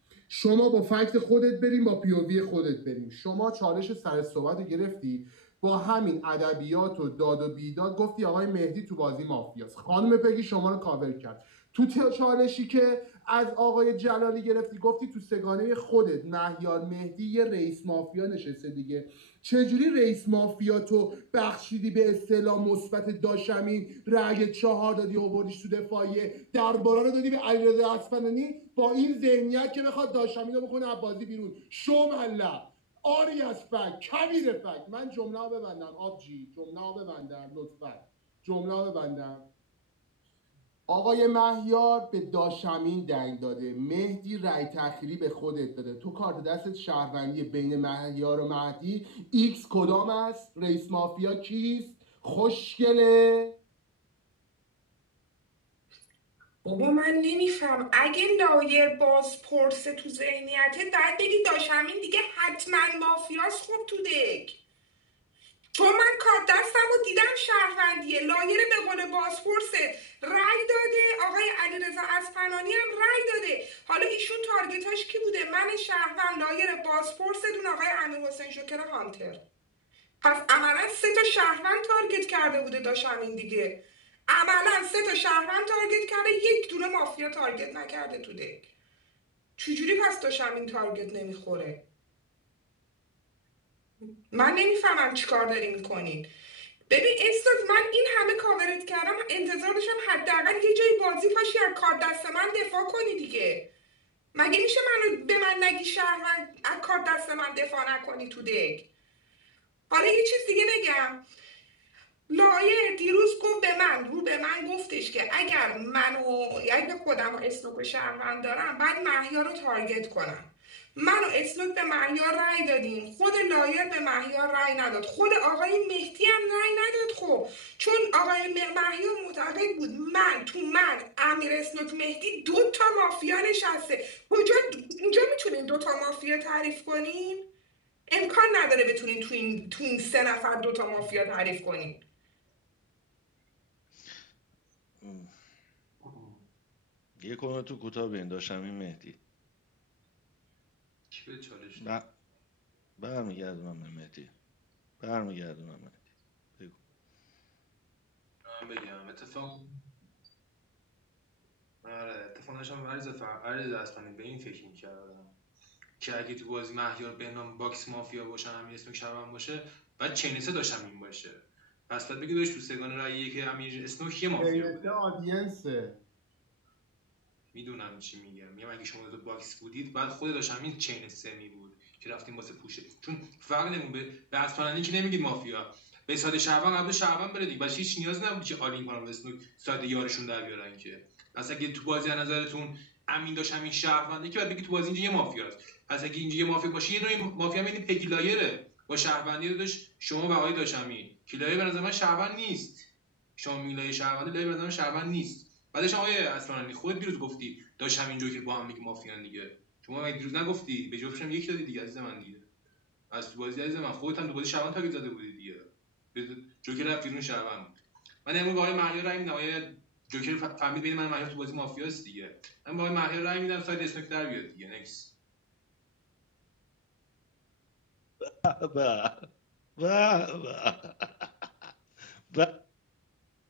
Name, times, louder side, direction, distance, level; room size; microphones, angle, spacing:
voice 1, 0.1-5.2 5.6-11.3 11.7-13.0 13.2-32.6 33.0-38.0 38.4-39.4 40.9-51.8 52.2-53.5 174.4-175.9, right 3 dB, 75° right, 1.4 m, -27 dB
voice 2, 56.6-64.4 65.7-79.4 80.2-83.7 84.3-88.5 89.6-91.7 94.3-103.6 104.3-108.7 109.9-111.6 112.3-120.4 121.0-137.4 138.1-141.9, right 3 dB, 60° right, 4.8 m, -26 dB
voice 3, 146.0-146.4 151.1-151.8 158.4-159.5 161.8-165.2 166.0-171.4 171.9-175.0 177.5-191.0 191.3-198.6 198.9-202.8 203.4-205.4 205.7-209.5 209.9-212.4 213.1-215.6 216.1-217.7 218.3-219.7 220.1-225.1, right 3 dB, 40° right, 4.7 m, -33 dB
voice 4, 147.2-149.0 151.8-152.0 153.0-154.0 155.0-155.8 156.6-156.7 228.2-229.1 229.8-230.9 231.2-231.3 231.6-231.7 232.0-232.4, left 4 dB, 35° left, 0.6 m, -31 dB
20.5 x 9.4 x 3.3 m
head